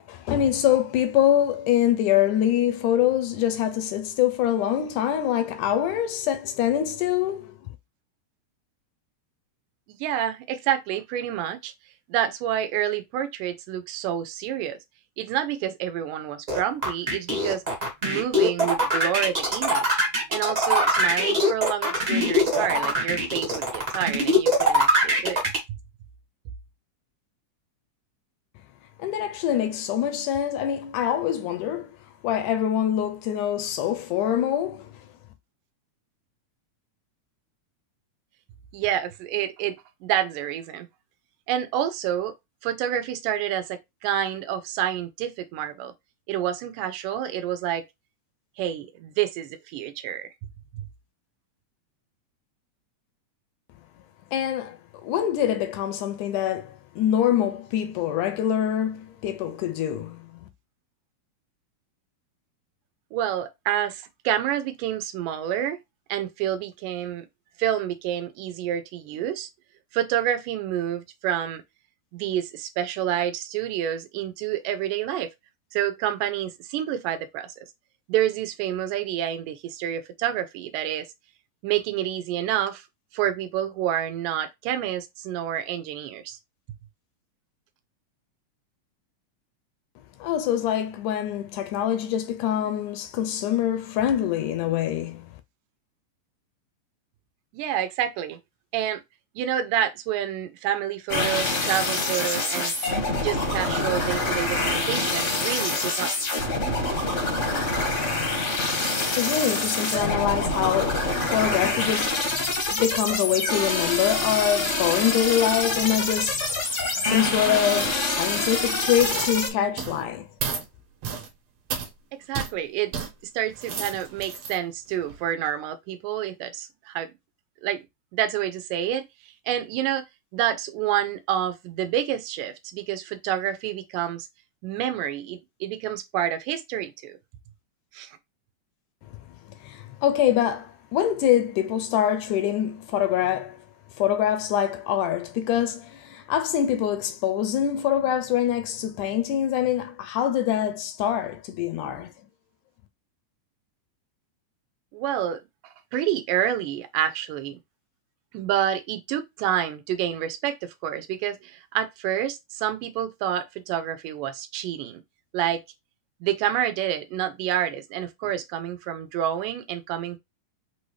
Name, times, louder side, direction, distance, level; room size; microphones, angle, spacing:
voice 1, 0.0-7.6 29.0-32.0 32.2-35.0 54.3-54.8 55.0-60.5 90.2-95.3 109.2-120.3 139.5-143.7 144.0-152.1, left 10 dB, 80° left, 2.0 m, -24 dB
voice 2, 9.9-11.7 12.1-14.8 15.2-17.6 18.0-20.0 20.3-25.4 38.7-39.8 40.0-40.9 41.5-42.3 42.6-45.9 46.3-47.8 48.6-50.3 63.1-65.8 66.1-67.3 67.6-69.5 69.9-71.6 72.1-75.3 75.7-77.5 78.1-81.1 81.6-82.8 83.1-86.4 97.5-98.4 98.7-99.0 99.4-102.7 103.2-106.1 122.3-122.9 123.3-127.1 127.6-127.8 128.1-130.0 130.3-134.3 134.6-137.2 137.9-138.2 154.9-155.4 155.9-157.6 158.3-165.0 165.3-165.6 166.2-170.2, right 11 dB, 90° right, 2.3 m, -28 dB
sound 1, 16.5-25.6, equal, 40° right, 0.5 m, -22 dB
sound 2, 101.1-119.5, left 2 dB, 60° left, 0.7 m, -26 dB
coins over bed being hitted, 117.6-118.0 118.4-118.7 119.0-119.3 119.8-120.0 120.4-120.6 121.0-121.3 121.7-121.9 122.3-122.5 122.9-123.1 123.5-124.6 125.0-125.1, right 6 dB, 65° right, 2.1 m, -32 dB
6.2 x 2.7 x 3.1 m
omnidirectional pair, 3.7 m